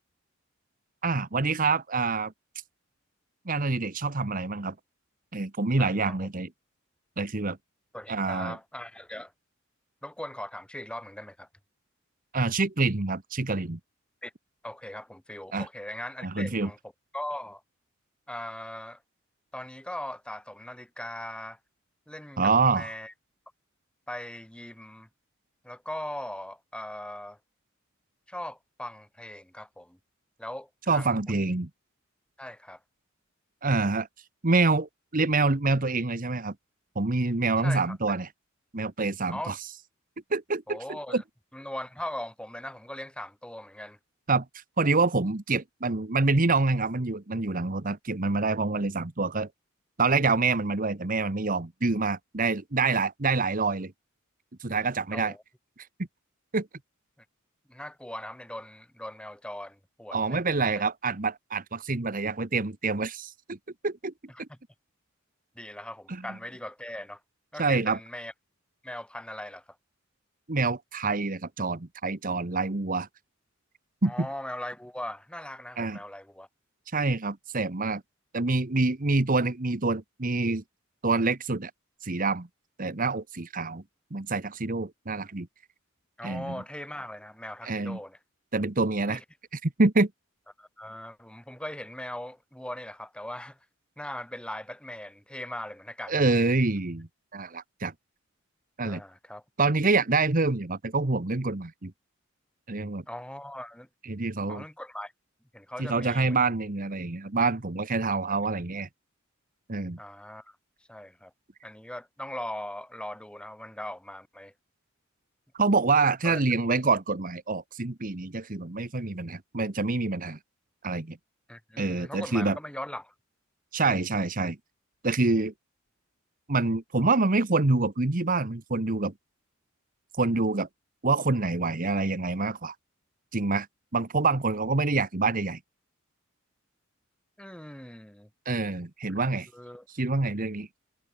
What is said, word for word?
อ่าวันนี้ครับอ่างานอดิเรกชอบทำอะไรบ้างครับเออผมมีหลายอย่างเลยแต่แต่คือแบบสวัสดีอ่าครับอ่าเดี๋ยวรบกวนขอถามชื่ออีกรอบหนึ่งได้ไหมครับอ่าชื่อกลินครับชื่อกลินติดโอเคครับผมฟิลอ่าโอเคงั้นอดิเรกอ่าคุณฟิลของผมก็อ่าตอนนี้ก็สะสมนาฬิกาเล่นอ๋อกับแมวไปยิมแล้วก็เอ่อชอบฟังเพลงครับผมแล้วชอบทางคุณฟังเพลงใช่ครับอ่าฮะแมวเรียกแมวแมวตัวเองเลยใช่ไหมครับผมมีแมวทั้งสาใช่ครับใช่มตัวเนี่ยแมวเปรย์สามอ๋อตัว โหจำนวนเท่ากับของผมเลยนะผมก็เลี้ยงสามตัวเหมือนกันครับพอดีว่าผมเก็บมันมันเป็นพี่น้องกันครับมันอยู่มันอยู่หลังโลตัสเก็บมันมาได้พร้อมกันเลยสามตัวก็ตอนแรกจะเอาแม่มันมาด้วยแต่แม่มันไม่ยอมดื้อมากได้ได้หลายได้หลายรอยเลยสุดท้ายก็จับไม่ได้ โอ้โห น่ากลัวนะครับเนี่ยโดนโดนแมวจรข่วอ๋อนเนี่ยไม่เป็นไรครับอัดบัตรอัดวัคซีนบัตรทะยักไว้เตรียมเตรียมไว้ ดีแล้วครับผมกันไว้ดีกว่าแก้เนาะก็คือเป็ใช่ครับนแมวแมวพันธุ์อะไรเหรอครับแมวไทยเลยครับจรไทยจรลายวัวอ๋อแมวลายบัวน่ารักนะผมแมวอ่าลายบัวใช่ครับแสบมากแต่มีมีมีตัวหนึ่งมีตัวมีตัวเล็กสุดอะสีดำแต่หน้าอกสีขาวเหมือนใส่ทักซิโดน่ารักดีเออ๋ออเท่มากเลยนะครับแมวทัเออกซิโดเนี่ยแต่เป็นตัวเมียนะ อ่าผมผมเคยเห็นแมววัวนี่แหละครับแต่ว่าหน้ามันเป็นลายแบทแมนเท่มากเลยเหมือนหน้ากากเอ้แบทแมนยน่ารักจังนั่นแหอ่าละครับตอนนี้ก็อยากได้เพิ่มอยู่ครับแต่ก็ห่วงเรื่องกฎหมายอยู่เรื่องแบบอ๋อไอ้ที่เขาเอาเรื่องกฎหมายเห็นเขาที่เขาจะจะมีให้บ้านหนึ่งอะไรอย่างเงี้ยบ้านผมก็แค่ทาวน์เฮาส์อะไรเงี้ยเอออ่าใช่ครับอันนี้ก็ต้องรอรอดูนะครับมันจะออกมาไหมเขาบอกว่าถ้าเลี้ยงไว้ก่อนกฎหมายออกสิ้นปีนี้ก็คือมันไม่ค่อยมีปัญหามันจะไม่มีปัญหาอะไรเงี้ยอืเออมเพราะกฎหมายมันแต่คือแบบก็ไม่ย้อนหลัง ใช่ใช่ใช่แต่คือมันผมว่ามันไม่ควรดูกับพื้นที่บ้านมันควรดูกับควรดูกับว่าคนไหนไหวอะไรยังไงมากกว่าจริงไหมบางเพราะบางคนเขาก็ไม่ได้อยากอยู่บ้านใหญ่อืมๆเออเห็นว่าไงคือคิดว่าไงเรื่องนี้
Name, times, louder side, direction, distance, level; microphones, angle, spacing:
voice 1, 1.0-2.3 3.4-4.7 5.3-6.5 7.2-7.6 8.1-8.6 12.3-13.8 15.5-15.7 16.2-16.7 22.4-22.9 30.9-31.7 33.6-34.1 34.4-36.5 36.9-38.3 38.7-39.6 40.3-41.2 44.3-49.5 50.0-53.9 54.6-55.3 56.5-56.7 60.1-63.6 63.8-64.1 64.4-64.5 66.1-66.2 67.6-68.0 70.5-73.1 74.0-74.3 75.8-76.0 76.9-78.0 78.3-80.6 81.0-81.7 82.0-82.5 82.8-83.8 84.1-85.5 86.2-86.6 87.6-88.0 88.5-89.2 89.6-90.1 96.1-97.9 98.8-99.0 99.6-101.9 102.7-103.0 104.1-104.6 105.8-108.9 109.7-110.0 115.5-120.4 120.8-121.2 121.8-122.6 123.7-124.6 125.0-125.5 126.5-129.1 130.2-130.7 131.0-132.7 133.3-133.7 133.9-135.6 138.5-139.5 139.9-140.7, right 3 dB, 40° right, 1.2 m, -26 dB
voice 2, 7.9-9.3 10.0-11.5 14.2-14.3 14.6-16.8 17.1-17.6 18.3-19.0 19.5-21.6 22.1-23.1 24.1-25.1 25.6-27.4 28.3-30.0 30.4-31.4 32.4-32.8 37.6-38.0 39.3-39.5 40.7-41.2 41.5-44.0 55.1-55.4 57.7-60.8 64.3-64.6 65.6-67.2 67.5-68.3 68.8-69.8 74.0-76.5 86.2-88.2 89.1-89.2 90.6-93.6 94.0-96.5 98.8-99.4 103.1-103.9 104.5-105.1 105.5-106.4 110.0-110.6 110.9-111.3 111.6-114.5 116.2-116.4 121.5-123.1 137.4-138.3 139.1-139.2 139.5-139.9, left 1 dB, 5° left, 2.1 m, -40 dB
head